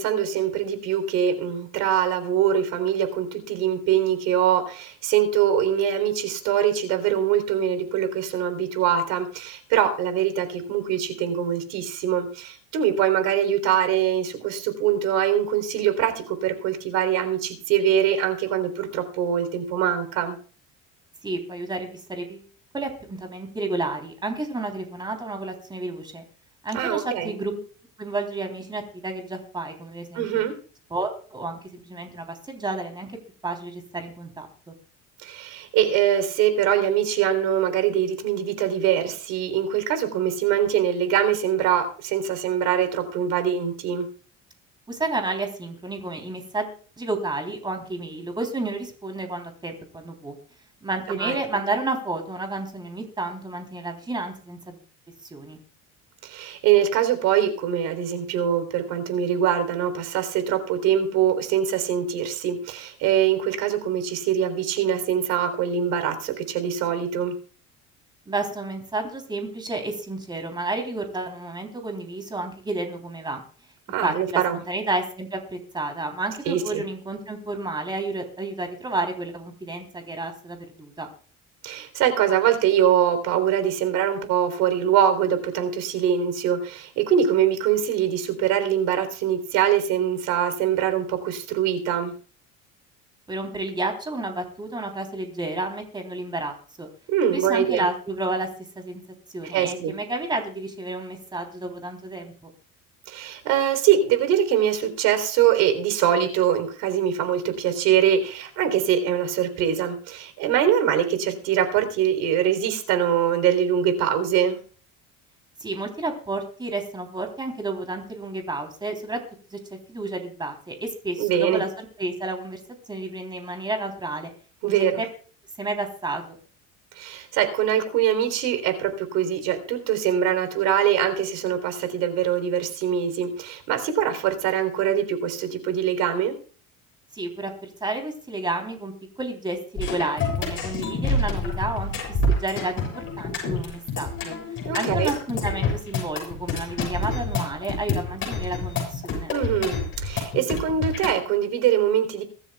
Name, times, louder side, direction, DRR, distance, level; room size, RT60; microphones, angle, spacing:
voice 1, 0.0-20.4 26.7-27.3 30.1-30.6 35.2-44.1 51.1-51.3 56.2-67.3 73.9-74.6 76.5-76.8 81.6-92.1 97.1-97.9 99.5-99.9 103.1-114.6 121.2-121.6 124.6-125.0 127.0-136.4 144.7-145.1 149.3-152.2, right 9 dB, 85° right, 9 dB, 3.7 m, -23 dB
voice 2, 21.2-22.4 22.7-26.2 26.6-27.6 28.0-30.5 30.9-33.1 33.4-34.7 44.9-50.4 50.8-54.8 55.2-55.6 68.3-73.4 74.0-81.1 93.3-96.9 97.3-98.5 98.8-99.0 99.3-102.5 115.6-119.2 119.5-122.6 122.9-124.3 124.6-125.1 125.6-126.4 137.1-144.4 144.7-149.3, right 2 dB, 15° right, 5 dB, 3.7 m, -31 dB
sound 1, 139.8-151.1, left 3 dB, 40° left, 7.1 m, -27 dB
22.5 x 13.5 x 2.4 m, 0.42 s
cardioid pair, 145°, 31 cm